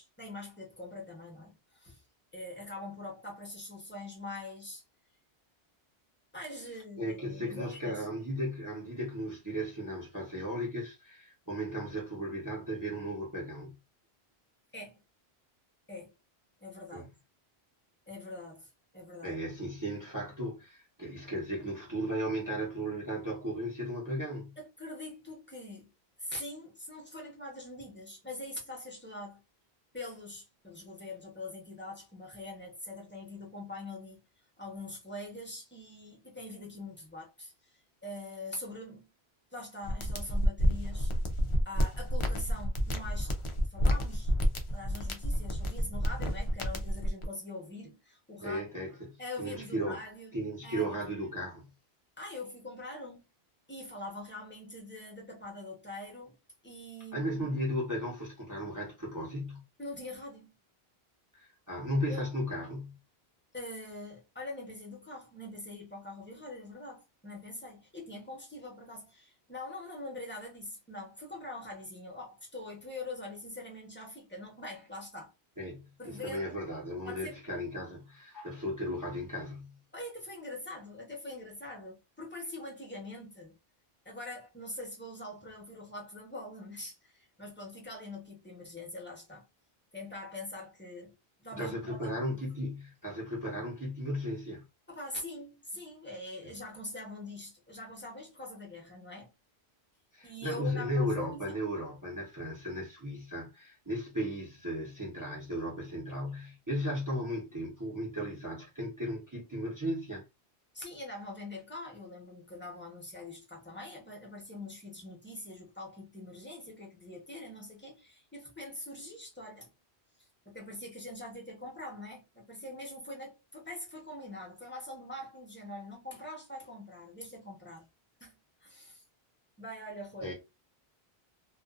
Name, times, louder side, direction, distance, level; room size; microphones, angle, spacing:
voice 1, 0.0-2.0 2.3-4.8 6.3-8.0 14.7-15.0 15.9-16.1 16.6-17.1 18.1-18.7 18.9-19.4 24.6-25.9 26.2-29.4 29.9-34.2 34.6-37.5 38.0-39.1 39.5-41.1 41.6-43.3 43.7-44.3 44.7-48.6 49.2-51.0 52.2-53.3 53.7-56.3 56.6-57.5 59.8-60.5 62.1-62.3 63.5-75.3 76.0-76.6 77.0-77.4 79.9-83.6 84.0-89.5 89.9-92.4 94.9-99.3 100.2-101.6 110.7-119.7 120.4-127.9 128.2-129.0 129.6-130.3, left 2 dB, 10° left, 0.9 m, -43 dB
voice 2, 7.0-13.8 16.9-17.1 19.2-24.6 48.4-50.0 50.3-51.7 57.1-59.6 61.3-63.0 75.6-79.8 91.5-94.6 96.4-96.5 100.1-110.2 130.2-130.3, equal, 20° right, 0.9 m, -36 dB
sound 1, 39.8-47.3, equal, 50° left, 0.3 m, -29 dB
2.4 x 2.3 x 2.4 m
omnidirectional pair, 1.1 m